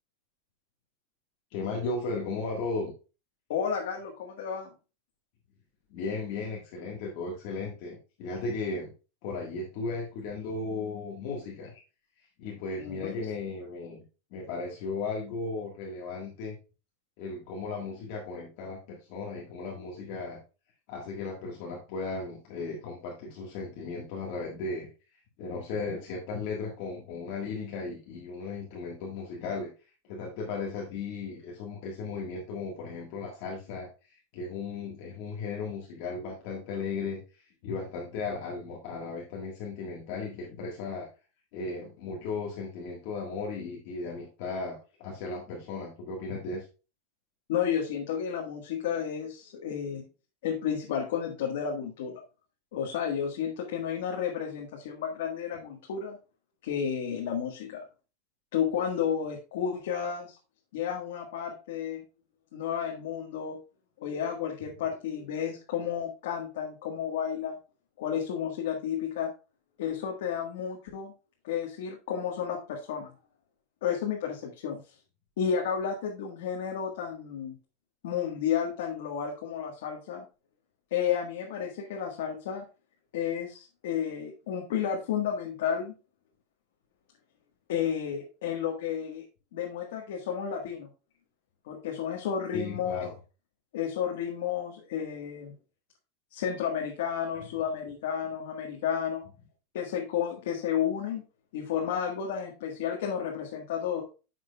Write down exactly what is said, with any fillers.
¿Qué más, Jonfer? ¿Cómo va todo? Hola Carlos, ¿cómo te va? Bien, bien, excelente, todo excelente. Fíjate que por allí estuve escuchando música y pues mira Ujú. que me, me, me pareció algo relevante el cómo la música conecta a las personas y cómo la música hace que las personas puedan eh, compartir sus sentimientos a través de, de, no sé, de ciertas letras con, con una lírica y, y unos instrumentos musicales. ¿Qué tal te parece a ti eso, ese movimiento como por ejemplo la salsa, que es un, es un género musical bastante alegre y bastante al- al mo- a la vez también sentimental y que expresa eh, mucho sentimiento de amor y, y de amistad hacia las personas? ¿Tú qué opinas de eso? No, yo siento que la música es eh, el principal conector de la cultura. O sea, yo siento que no hay una representación más grande de la cultura que la música. Tú cuando escuchas, llegas a una parte nueva del mundo o llegas a cualquier parte y ves cómo cantan, cómo bailan, cuál es su música típica, eso te da mucho que decir cómo son las personas. Esa es mi percepción. Y ya que hablaste de un género tan mundial, tan global como la salsa, eh, a mí me parece que la salsa es eh, un pilar fundamental eh, en lo que demuestra que somos latinos, porque son esos Sí, ritmos, claro. esos ritmos eh, centroamericanos, sudamericanos, americanos, que se, que se unen y forman algo tan especial que nos representa a todos.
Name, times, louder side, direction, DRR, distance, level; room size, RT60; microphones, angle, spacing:
voice 1, 1.5-2.9 5.9-8.9 9.2-11.7 12.2-14.0 14.3-16.6 17.2-20.4 20.9-29.7 30.0-41.1 41.5-46.6 92.5-93.1 97.3-97.4, left 4 dB, 45° left, -1 dB, 1.5 m, -36 dB
voice 2, 3.5-4.7 12.8-13.1 47.5-50.1 50.4-52.2 52.7-56.2 56.6-57.8 58.5-60.4 60.7-62.0 62.5-63.6 64.0-67.6 68.0-69.3 69.8-71.1 71.4-73.1 73.8-74.9 75.4-77.6 78.0-80.2 80.9-82.6 83.1-85.9 87.7-89.2 89.5-90.9 91.6-93.1 93.7-95.5 96.3-99.2 99.7-101.2 101.5-104.0, left 8 dB, 65° left, 0 dB, 1.4 m, -32 dB
9.7 x 6.1 x 2.3 m, 0.32 s
supercardioid pair, 180°, 0 cm